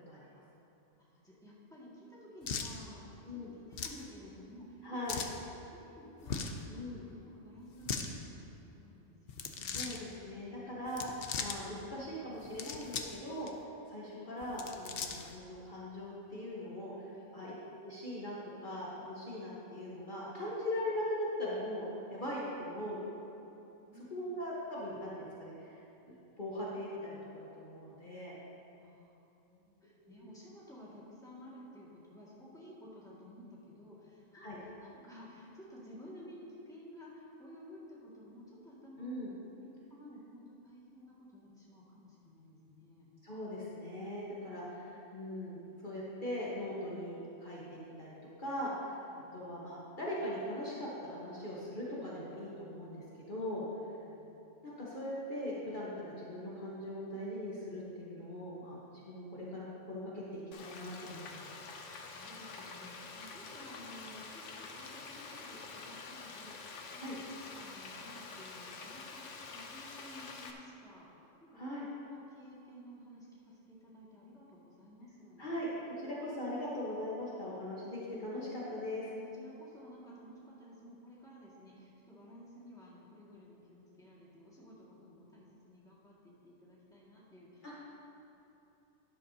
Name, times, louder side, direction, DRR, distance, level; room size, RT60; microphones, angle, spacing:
voice 1, 1.0-5.0 5.7-10.0 17.1-17.4 23.9-24.3 28.8-39.2 39.5-43.1 48.8-49.3 53.8-54.3 62.1-71.1 71.4-71.6 72.0-75.5 79.2-87.7, equal, 5° left, -7 dB, 2.0 m, -54 dB
sound 1, 2.4-2.7 3.7-4.0 5.1-5.4 6.2-6.6 7.7-8.1 9.3-10.0 10.9-11.6 12.4-13.2 13.5-13.6 14.4-15.3, left 6 dB, 55° left, 0.8 m, -39 dB
voice 2, 4.8-5.2 6.7-7.0 9.7-13.6 13.9-17.5 17.8-18.4 18.6-23.0 24.1-25.8 26.1-28.4 30.0-30.1 34.3-34.6 39.0-39.3 43.2-48.9 49.3-53.6 54.6-61.5 67.0-67.2 71.5-71.8 75.4-79.1 87.6-87.9, left 1 dB, 40° left, -7 dB, 1.5 m, -40 dB
Frying (food), 60.5-70.5, left 4 dB, 75° left, 1.1 m, -47 dB
12.0 x 11.0 x 2.8 m, 3.0 s
omnidirectional pair, 1.3 m